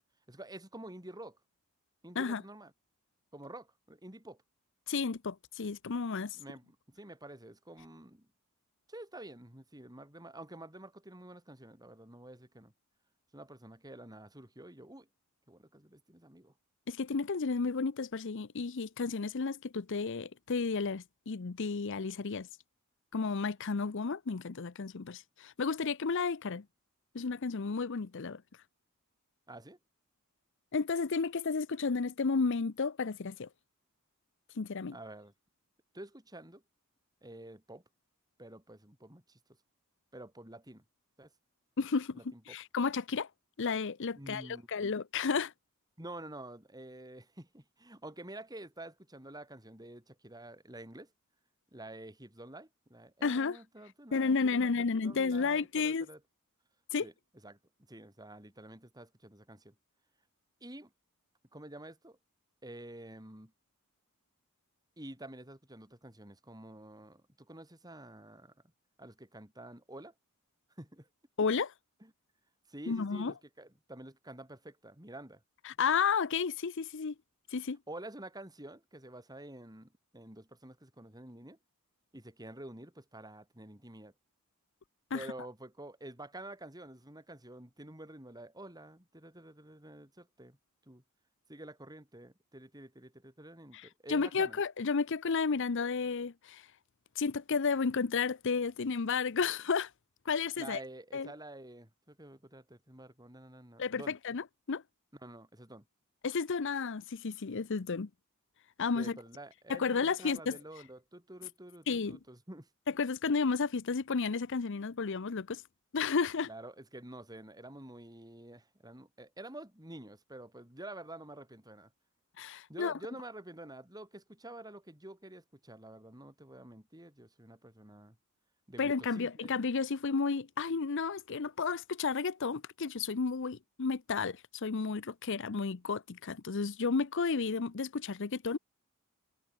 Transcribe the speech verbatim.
Es, eso es como indie rock. Indie rock Ajá. normal. Como rock. Indie pop. Sí, indie pop, sí, es como más. Me- sí, me parece. Es como... Sí, está bien. Sí, Marc de Mar- aunque Marc de Marco tiene muy buenas canciones, la verdad, no voy a decir que no. Es una persona que de la nada surgió y yo, uy, qué buenas canciones tienes, amigo. Es que tiene canciones muy bonitas, parce, y, y canciones en las que tú te, te idealiz- idealizarías. Como My Kind of Woman, me encanta esa canción, parce. Me gustaría que me la dedicaran. Es una canción muy bonita, la verdad. ¿Ah, sí? Entonces dime qué estás escuchando en este momento para hacer aseo, A sinceramente. ver, estoy escuchando eh, pop, pero pues un poco más chistoso. Pero pop latino, ¿sabes? Latin pop. Como Shakira, la de loca, Mm, loca, loca. no, no, no. eh, Aunque mira que estaba escuchando la canción de Shakira, la de inglés, la de Hips Don't Lie, la de Ajá. "Eh, talk No, no, tonight no, to the no, no, man no, that no, no, don't Just lie", like tara, this. tara. Sí, ¿Sí? exacto. Sí, o sea, literalmente estaba escuchando esa canción. Y, ¿cómo se llama esto? Em, y también estaba escuchando otras canciones como, ¿tú conoces a, a los que cantan Hola? ¿Hola? Sí, sí, sí, los No. que ca- también los que cantan Perfecta, Miranda. Ah, ok, sí, sí, sí, sí. Sí, sí. Hola es una canción que se basa en, en dos personas que se conocen en línea y se quieren reunir pues para tener intimidad. Ajá. Pero fue co- es bacana la canción, es una canción, tiene un buen ritmo, la de Hola, tira, tira, tira, tira, suerte, tú, sigue la corriente, tiri, tiri, tiri, tiri, tiri, Yo es me quedo con, bacana. yo me quedo con la de Miranda de siento que debo encontrarte, sin embargo. ¿Cuál es esa? La de, esa Eh, la de, creo que voy a encontrarte, sin embargo, na, na, na, na, La Don, perfecta, ¿no? ¿No? no, no, ese es Don. Ese es Don. Ah, sí, sí, sí, ese es Don. Sí, Vamos a... después la, ¿Te en acuerdas las las guitarras de fiestas? Lolo, tu, turu, turu, tu, tu, Sí. tus. ¿Te acuerdas cuando íbamos a fiestas y ponían esa canción y nos volvíamos locos? Claro, es que no sé, éramos muy, eran- eh, éramos niños, pero pues yo la verdad no me arrepiento de nada. Yo, No, yo no me arrepiento de nada. Lo que escuchaba era lo que yo quería escuchar, la verdad, no te voy a mentir. Yo soy una persona de pero en gusto cambio, en simple. cambio yo sí fui muy, ay, no, es que no puedo escuchar reggaetón porque yo soy muy metal, soy muy rockera, muy gótica. Entonces yo me cohibí de, de escuchar reggaetón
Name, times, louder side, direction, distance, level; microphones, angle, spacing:
voice 1, 0.3-1.4 2.0-2.7 3.3-4.4 6.3-8.3 8.9-12.7 13.3-15.1 15.5-16.5 29.5-29.8 34.9-35.3 35.9-36.6 37.2-37.8 38.4-39.4 40.1-40.8 41.2-41.3 42.1-42.6 44.2-44.9 46.0-51.1 51.7-56.2 57.0-57.1 57.4-57.6 57.9-59.7 60.6-60.9 61.5-62.2 62.6-63.5 65.0-68.5 69.0-70.1 70.8-71.1 72.0-72.1 72.7-75.4 77.9-81.6 82.1-84.1 85.1-90.6 90.9-91.0 91.5-94.6 100.6-104.2 105.1-105.8 108.9-112.7 116.5-121.9 122.7-128.2 128.7-129.5, right 1 dB, 15° right, 4.2 m, -49 dB
voice 2, 4.9-6.4 16.9-22.5 23.1-26.6 27.1-28.4 30.7-33.5 34.6-34.9 41.8-43.3 43.6-45.5 53.2-53.6 54.1-56.1 56.9-57.1 71.4-71.7 72.9-73.3 75.6-77.1 77.5-77.8 85.1-85.3 93.7-96.7 97.2-99.9 100.3-100.8 101.1-101.3 103.8-104.8 106.2-108.1 108.8-109.2 109.7-110.6 111.9-112.2 112.9-115.6 115.9-116.5 122.4-123.0 128.8-138.6, left 5 dB, 55° left, 0.6 m, -32 dB
head